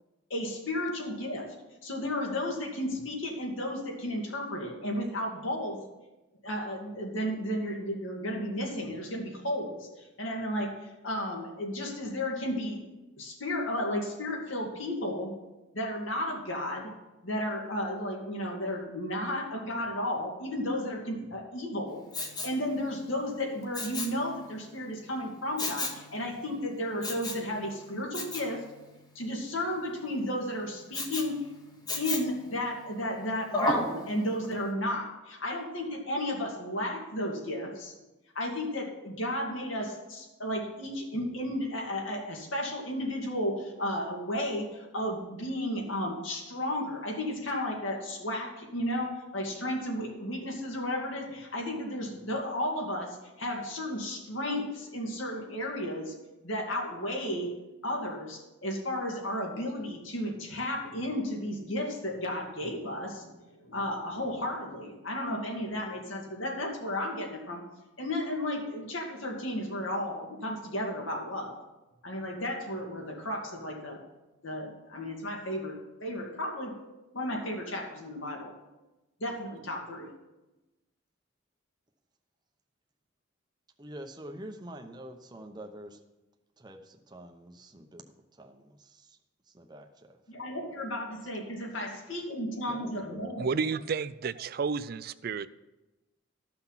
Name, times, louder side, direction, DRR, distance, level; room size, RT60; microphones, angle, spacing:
voice 1, 0.3-1.5 1.8-5.8 6.4-12.8 13.2-15.3 15.7-16.9 17.2-22.0 22.4-28.7 29.1-31.4 31.9-37.9 38.3-56.1 56.4-57.5 57.8-67.6 68.0-71.6 72.0-74.0 74.4-76.8 77.1-78.5 79.2-80.1 90.3-93.6, left 1 dB, 70° left, 0 dB, 2.2 m, -33 dB
Respiratory sounds, 22.1-22.6 23.7-24.2 25.6-26.0 27.0-27.5 28.1-28.5 30.9-31.3 31.9-32.4 33.5-33.9 34.4-34.5, left 2 dB, 20° left, 1.0 m, -32 dB
voice 2, 83.8-86.0 86.6-88.0 88.4-89.2 89.5-90.6 92.7-93.3, right 1 dB, 20° right, 5 dB, 0.8 m, -46 dB
voice 3, 93.4-95.5, right 5 dB, 45° right, 16 dB, 0.4 m, -31 dB
13.0 x 6.0 x 5.7 m, 1.0 s
head